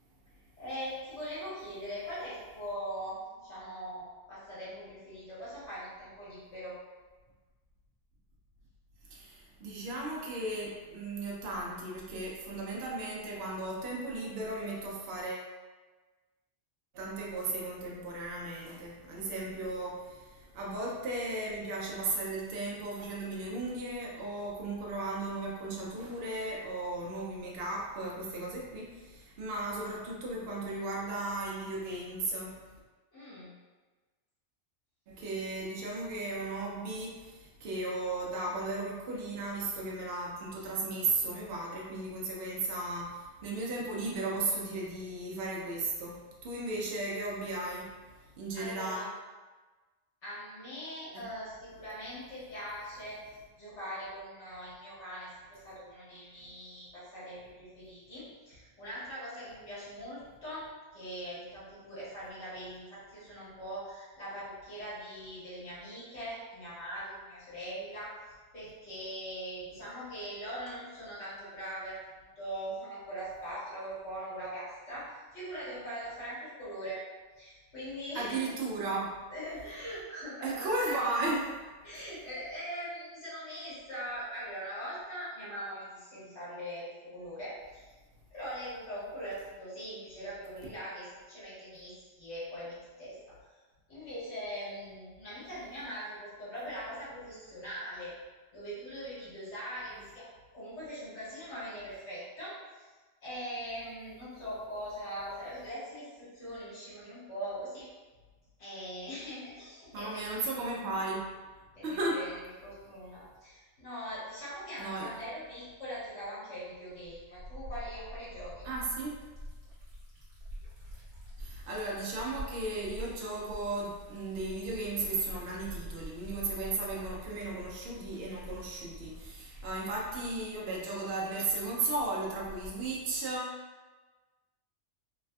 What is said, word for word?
E ti volevo chiedere, qual è il tuo, diciamo, passatempo preferito? Cosa fai nel tempo libero? Diciamo che mh, ne ho tanti perché fondamentalmente quando ho tempo libero mi metto a fare tante cose contemporaneamente. Ad esempio, a volte mi piace passare del tempo facendomi le unghie o comunque provando nuove acconciature o nuovi make-up, queste cose qui, ma soprattutto per quanto riguarda i videogames, Mm, che diciamo che è un hobby che ho da quando ero piccolina, visto che me l'ha appunto trasmesso mio padre, quindi di conseguenza nel mio tempo libero posso dire di fare questo. Tu invece che hobby hai in generale? allora, a me eh, sicuramente piace giocare con eh, il mio cane, è sempre stato uno dei miei passatempi preferiti. Un'altra cosa che mi piace molto, che hai detto anche tu, è farmi i capelli. Infatti io sono un po' la parrucchiera di- delle mie amiche, di mia madre, di mia sorella, perché diciamo che loro non sono tanto brave appunto con la spatola, col cono, con la piastra. Figurati, ho imparato a fare anche il colore. Quindi Addirittura? E come fai? Eh, eh, mi sono messa. Allora, una volta mia mamma mi disse di fare questo colore, però lei lo trova un colore appunto semplice, capito? Quelli là che semplicemente mischi e poi metti in testa. Invece, mh, un'amica di mia madre portò proprio la cosa professionale, dove tu dovevi dosare, mischiare. Comunque fece un casino, ma venne perfetto. E mh, non so cosa, fe- lessi le istruzioni, mi scimoni un po' così. E, e Mamma mia, non so come fai. terribile, di fortuna. No, diciamo che anche No. quando ero piccola giocavo anche ai videogame. Tu quali, a quale giochi? Ah sì? Allora, diciamo che io gioco mh, dei videogames che sono grandi titoli, quindi di conseguenza vengono più o meno conosciuti e non conosciuti. Uh, infatti, vabbè, gioco da diverse console, tra cui Switch,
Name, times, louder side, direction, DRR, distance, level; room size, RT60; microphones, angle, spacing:
voice 1, 0.6-6.7 33.1-33.5 48.5-49.1 50.2-60.6 60.9-68.1 68.5-72.0 72.3-75.0 75.3-77.0 77.4-78.4 79.3-81.0 81.8-87.9 88.3-93.1 93.9-98.1 98.5-100.2 100.5-102.9 103.2-107.9 108.6-110.5 111.7-118.6 129.8-129.9, equal, 75° left, -10 dB, 1.6 m, -41 dB
voice 2, 9.1-15.5 16.9-32.6 35.1-47.9 48.4-49.1 51.1-51.2 78.1-79.2 80.4-81.5 109.9-111.3 111.8-112.2 114.8-115.1 118.6-119.2 121.4-133.6, right 2 dB, 65° right, -3 dB, 0.8 m, -35 dB
Liquid, 116.9-133.0, equal, 45° right, 1.0 m, -47 dB
3.2 x 2.5 x 2.2 m, 1.3 s
omnidirectional pair, 1.2 m